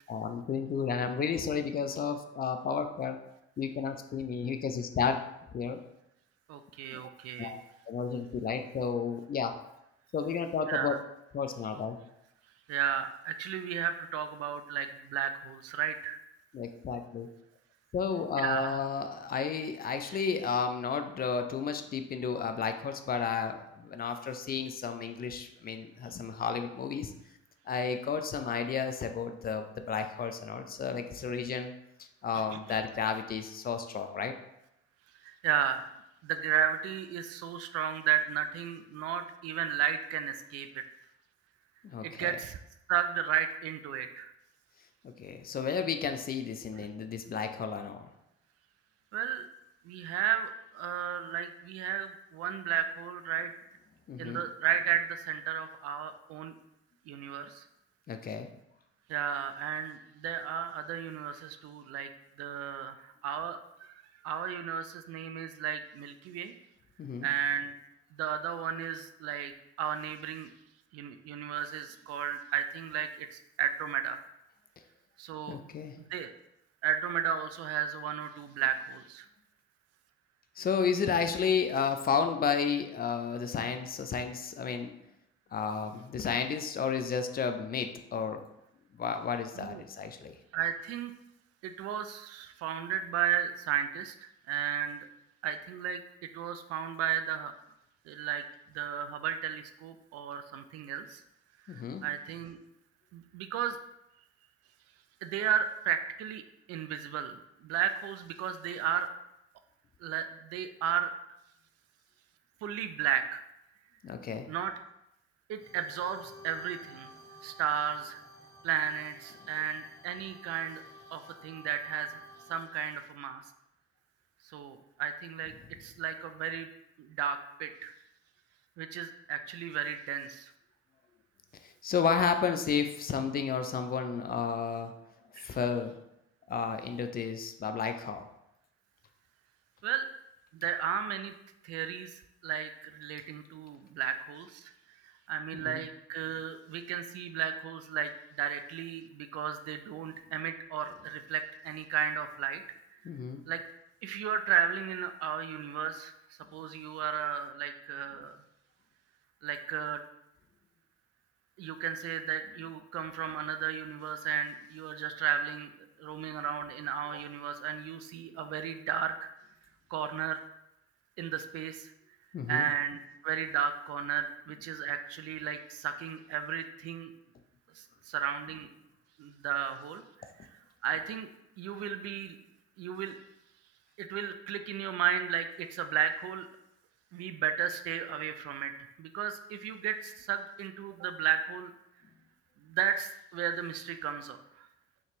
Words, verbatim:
I'm going to, and I'm really sorry because of uh, power cut. You cannot see me because it's dark here. Okay, okay. Emergency light. So yeah. So we're gonna talk Yeah, about first now, right? yeah. Actually, we have to talk about like black holes, right? Exactly. So Yeah, uh, I actually am not uh, too much deep into uh, black holes, but uh, when after seeing some English, I mean uh, some Hollywood movies, I got some ideas about the, the black holes and also like it's a region um, that gravity is so strong, right? yeah. The gravity is so strong that nothing, not even light, can escape it. It Okay. gets sucked right into it. Okay. So where we can see this in, in this black hole and all. Well, we have uh, like we have one black hole right in the Mm-hmm. right at the center of our own universe. Okay. Yeah, and there are other universes too. Like the our our universe's name is like Milky Way, Mm-hmm. and the other one is like our neighboring un- universe is called, I think, like it's Andromeda. So Okay. they Andromeda also has one or two black holes. So is it actually uh, found by uh, the science? Science, I mean, um, the scientists, or is just a myth, or what, what is that? It's actually I think it was founded by a scientist, and I think like it was found by the Hu- like the Hubble telescope or something else. I hmm think because they are practically invisible black holes, because they are like they are fully black. okay. Not It absorbs everything, stars, planets, and any kind of a thing that has some kind of a mass. So I think like it's like a very dark pit, which is actually very dense. So what happens if something or someone uh, fell uh, into this black hole? Well, there are many theories like relating to black holes. I mean, like uh, we can see black holes like directly because they don't emit or reflect any kind of light. Like if you are traveling in our universe, suppose you are a, like uh, like uh, you can say that you come from another universe and you are just traveling, roaming around in our universe, and you see a very dark corner in the space, and Mm-hmm. very dark corner which is actually like sucking everything s- surrounding the whole. I think you will be you will it will click in your mind like it's a black hole. We better stay away from it, because if you get sucked into the black hole, that's where the mystery comes up.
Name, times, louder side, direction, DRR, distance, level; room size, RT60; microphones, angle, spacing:
voice 1, 0.1-3.2 3.6-5.2 5.5-5.8 7.4-7.6 7.9-9.6 10.1-10.9 11.3-12.0 16.5-17.3 17.9-27.1 27.7-31.7 32.2-34.3 41.8-42.3 45.0-48.1 54.1-54.4 58.1-58.5 67.0-67.3 75.5-76.0 80.6-84.9 85.5-88.5 88.9-90.3 101.7-102.0 114.0-114.5 131.6-134.9 135.4-136.0 136.5-138.3 145.5-145.8 153.0-153.5 172.3-172.7, left 6 dB, 30° left, 7 dB, 0.4 m, -32 dB
voice 2, 6.5-7.6 10.7-11.0 12.7-16.2 18.4-18.8 32.3-32.8 35.2-35.9 36.2-40.8 42.0-42.6 42.9-44.3 46.8-46.9 49.1-49.5 49.8-53.5 54.2-56.5 57.1-57.6 59.1-62.1 62.4-63.9 64.2-66.5 67.2-67.7 68.1-70.5 70.9-74.2 75.2-75.6 76.0-76.3 76.8-79.3 89.6-89.8 90.5-91.1 91.6-94.2 94.5-95.1 95.4-97.5 98.1-98.4 98.7-101.2 101.6-102.6 103.1-103.8 105.2-106.4 106.7-109.1 110.0-111.1 112.6-113.4 114.5-114.7 115.5-117.1 117.4-118.2 118.6-120.8 121.1-122.1 122.5-123.4 124.4-125.5 125.8-126.7 127.0-127.9 128.8-130.5 135.3-135.6 139.8-140.1 140.5-141.3 141.6-144.7 145.3-152.6 153.5-153.6 154.0-158.4 159.4-160.0 161.6-165.7 166.0-169.3 169.9-170.4 171.2-171.9 172.5-177.1 177.8-178.7 179.2-180.0 180.4-181.3 181.6-182.4 182.8-183.2 184.0-186.5 187.1-188.7 189.0-191.7 192.6-194.7, right 9 dB, 50° right, 9 dB, 0.4 m, -34 dB
sound 1, 115.6-122.6, equal, 10° left, 1.1 m, -53 dB
3.8 x 3.6 x 2.9 m, 0.83 s
figure-of-eight pair, 45°, 31 cm